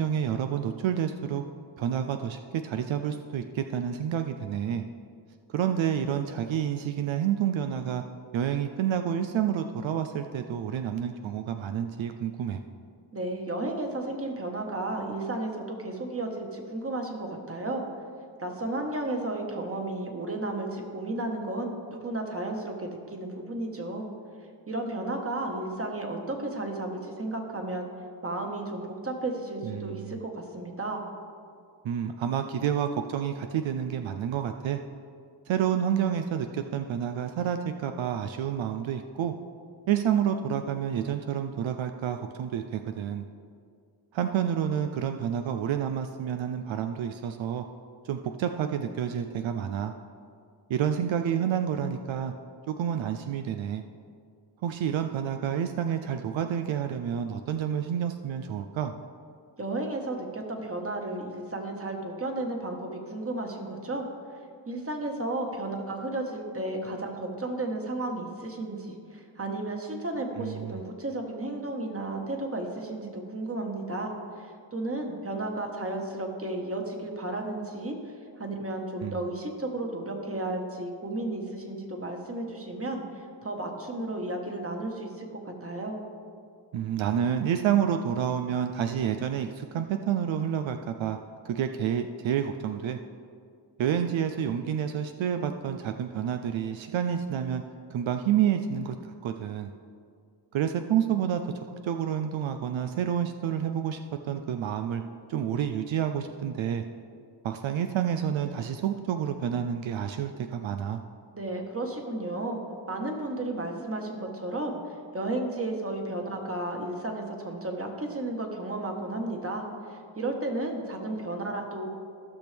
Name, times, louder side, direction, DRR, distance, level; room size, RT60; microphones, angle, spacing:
voice 1, 0.0-1.4 1.8-4.8 5.5-8.0 8.3-12.6 29.6-30.2 31.8-34.8 35.5-39.3 39.9-43.2 44.1-47.6 48.0-49.9 50.7-52.3 52.7-53.8 54.6-58.9 70.4-70.8 79.0-79.2 86.7-91.2 91.4-93.0 93.8-97.6 97.9-99.7 100.5-101.4 101.8-105.0 105.3-106.8 107.4-111.0, right 9 dB, 80° right, 7 dB, 0.5 m, -29 dB
voice 2, 13.1-17.8 18.4-24.1 24.7-27.9 28.2-31.0 59.6-64.1 64.6-77.9 78.4-83.0 83.4-86.0 111.3-112.6 112.9-121.9, right 2 dB, 30° right, 2 dB, 1.4 m, -33 dB
15.0 x 6.2 x 3.4 m, 2.3 s
cardioid pair, 75°, 46 cm